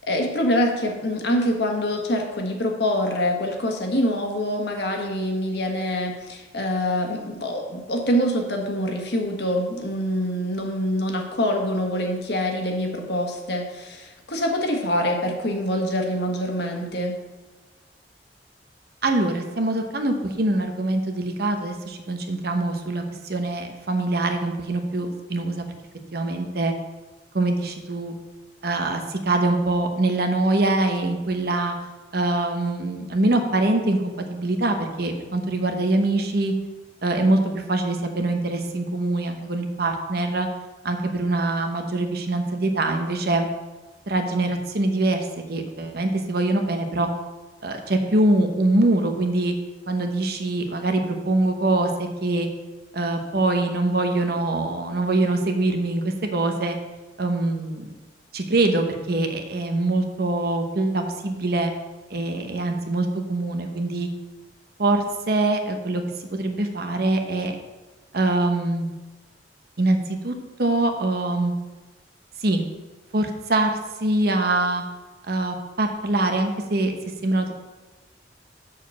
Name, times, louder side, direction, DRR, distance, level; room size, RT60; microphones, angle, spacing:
voice 1, 0.1-17.2, equal, 65° left, 2 dB, 1.4 m, -25 dB
voice 2, 19.0-25.7 26.1-26.7 27.3-28.1 28.6-31.8 32.1-36.5 37.0-37.4 37.7-40.5 40.8-43.5 44.1-47.1 47.6-49.6 49.9-52.5 52.9-56.8 57.2-57.9 58.3-61.7 62.1-64.1 64.8-66.0 66.3-67.5 68.1-68.9 69.8-71.5 72.4-72.6 73.1-74.8 75.3-76.9 77.2-77.5, right 2 dB, 60° right, 5 dB, 1.0 m, -23 dB
6.7 x 5.0 x 7.0 m, 1.2 s
head